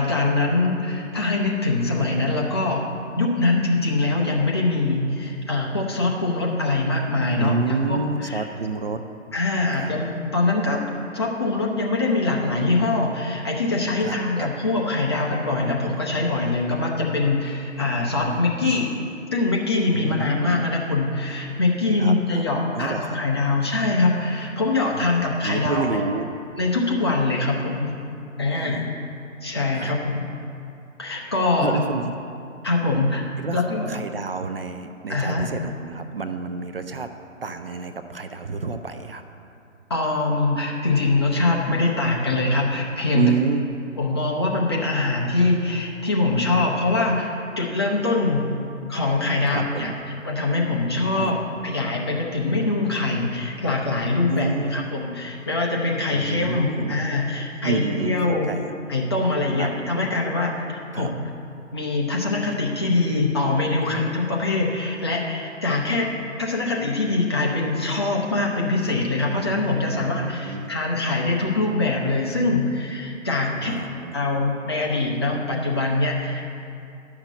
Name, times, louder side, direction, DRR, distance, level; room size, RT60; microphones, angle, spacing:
voice 1, 0.0-2.8 3.2-8.4 9.3-10.8 11.1-19.0 19.3-26.0 26.6-27.9 28.4-28.8 29.4-30.2 31.0-31.8 32.6-33.3 33.5-34.0 35.1-35.5 39.9-43.3 44.0-48.5 48.9-51.4 51.6-58.5 58.9-61.1 61.7-66.1 66.4-73.7 74.1-76.5, left 3 dB, 20° left, -2 dB, 0.6 m, -23 dB
voice 2, 7.4-9.0 9.8-9.9 14.0-14.5 18.3-18.5 19.9-20.7 22.0-22.4 22.7-23.2 25.0-26.3 28.5-28.9 29.8-29.9 31.6-32.2 33.4-33.6 33.9-37.1 37.4-39.2 43.1-43.6 49.5-49.9 51.1-51.3 54.3-54.8 56.1-57.0 57.6-58.7 59.6-59.7 60.9-61.1 63.8-64.1 69.8-70.7 73.6-74.2, right 4 dB, 45° right, 7 dB, 0.5 m, -28 dB
10.0 x 5.9 x 8.0 m, 2.6 s
figure-of-eight pair, 155°, 40 cm